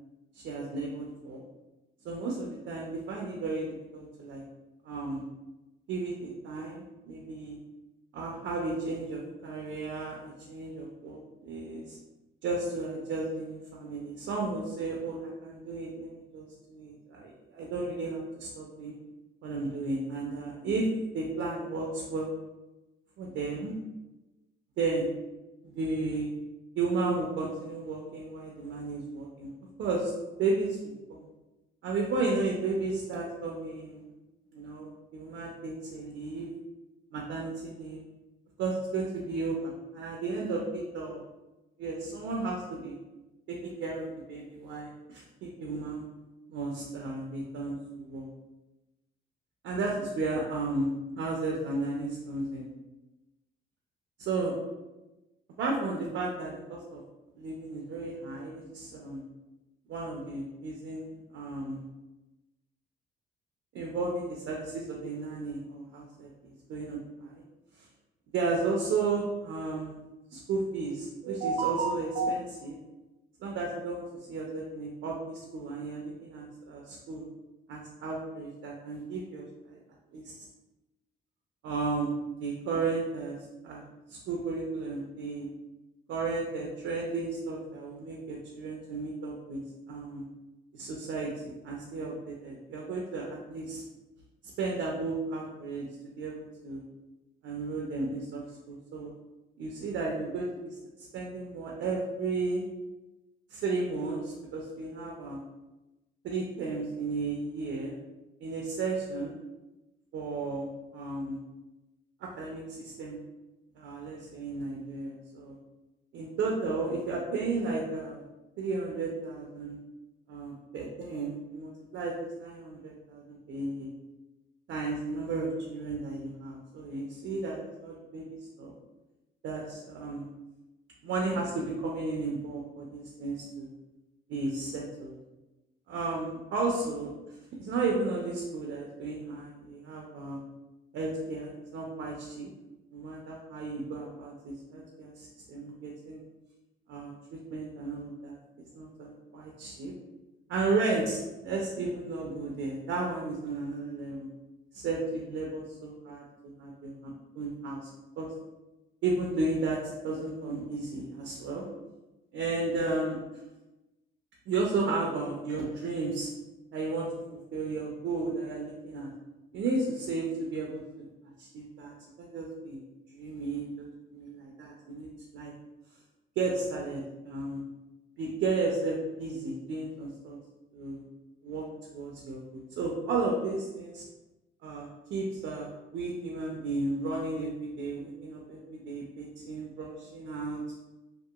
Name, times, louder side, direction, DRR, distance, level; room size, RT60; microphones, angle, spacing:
voice 1, 0.4-1.4 2.0-4.4 4.8-5.2 5.9-7.6 8.1-12.0 12.4-18.9 19.4-20.9 21.1-22.3 23.2-23.8 24.8-25.1 25.6-26.3 26.7-29.5 29.8-30.1 30.4-31.3 31.8-34.1 34.5-36.5 37.1-38.0 38.6-41.2 41.8-43.0 43.5-46.0 46.5-48.3 49.6-52.7 54.2-54.5 55.6-57.0 57.4-59.2 59.9-61.8 63.7-67.4 68.3-70.0 70.3-72.8 73.4-77.3 77.7-79.8 80.1-80.3 81.6-82.1 82.4-83.4 83.6-85.5 86.1-89.6 89.9-90.2 90.7-93.8 94.6-95.9 96.2-96.8 97.4-99.1 99.6-102.7 103.5-105.4 106.2-108.0 108.4-109.4 110.1-111.4 112.2-113.2 113.8-115.6 116.1-118.2 118.6-119.8 120.3-123.9 124.7-128.3 128.6-128.7 129.4-130.3 131.0-133.7 134.3-135.2 135.9-140.4 140.9-142.5 142.9-146.3 146.9-148.4 148.7-149.9 150.5-154.3 154.7-157.9 158.2-158.3 159.0-161.7 162.3-163.2 164.5-166.3 166.7-167.1 167.5-169.1 169.5-171.1 171.4-171.9 172.2-172.8 173.1-175.5 176.4-177.6 178.2-180.4 180.7-181.0 181.4-184.1 184.6-190.6, right 3 dB, 75° right, -1 dB, 0.5 m, -34 dB
2.8 x 2.4 x 2.3 m, 1.0 s
cardioid pair, 90°, 20 cm